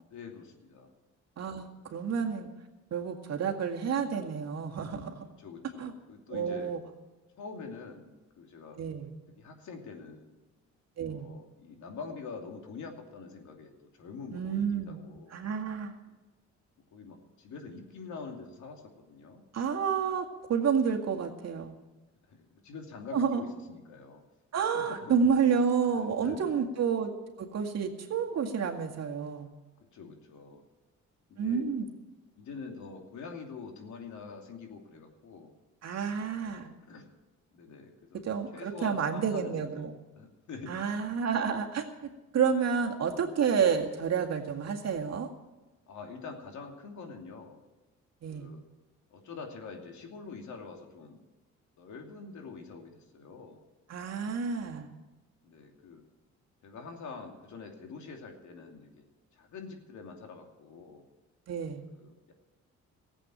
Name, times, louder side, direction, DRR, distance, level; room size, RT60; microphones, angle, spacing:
voice 1, 0.0-0.9 5.4-6.7 7.4-8.8 9.4-10.4 11.1-13.7 14.0-15.3 16.9-19.4 22.3-24.2 24.7-25.1 25.9-26.6 29.9-30.6 31.3-31.7 32.4-35.5 36.3-37.1 37.5-38.2 38.5-39.9 40.1-40.9 45.9-47.6 48.3-48.6 49.1-51.2 51.8-53.6 55.4-56.0 56.6-59.0 59.4-61.0 61.9-62.3, left 4 dB, 70° left, 2 dB, 2.7 m, -45 dB
voice 2, 1.4-2.5 2.9-5.2 5.8-5.9 6.3-6.8 8.8-9.1 11.0-11.3 14.3-15.0 15.3-16.0 19.5-21.7 23.1-23.4 24.5-27.1 27.4-29.5 31.4-31.9 35.8-36.7 38.2-40.0 40.7-41.8 42.3-45.3 48.2-48.5 53.9-54.9 61.5-61.8, right 6 dB, 60° right, 2 dB, 2.1 m, -30 dB
15.5 x 8.2 x 9.1 m, 1.1 s
cardioid pair, 90°, 30 cm